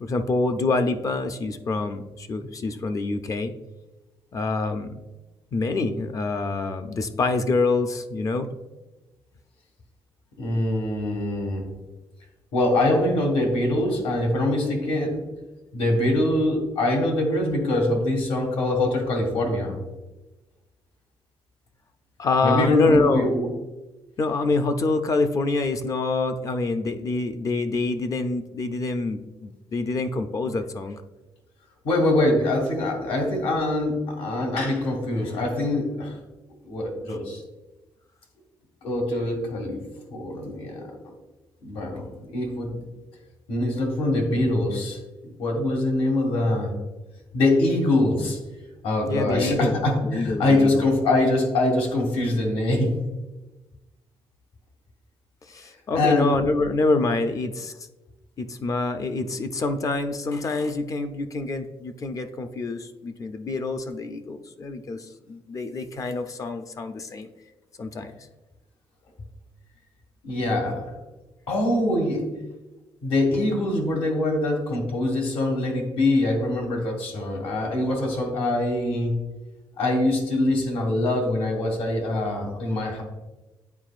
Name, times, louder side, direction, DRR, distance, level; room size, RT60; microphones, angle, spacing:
voice 1, 0.0-3.5 4.3-5.0 5.5-8.5 22.2-23.3 24.2-31.0 49.1-50.9 55.5-57.7 58.4-67.3 67.8-68.1, left 3 dB, 35° left, 8 dB, 0.4 m, -26 dB
voice 2, 10.4-11.7 12.5-15.2 15.7-19.8 22.4-23.5 31.8-36.1 36.6-37.4 38.8-39.8 40.1-40.8 41.6-42.7 43.5-46.7 47.3-48.4 48.8-52.9 55.9-56.3 70.2-70.9 71.5-72.3 73.0-79.1 79.8-83.0, left 1 dB, 90° left, 1 dB, 1.7 m, -23 dB
9.4 x 4.2 x 2.4 m, 1.1 s
cardioid pair, 130°, 9 cm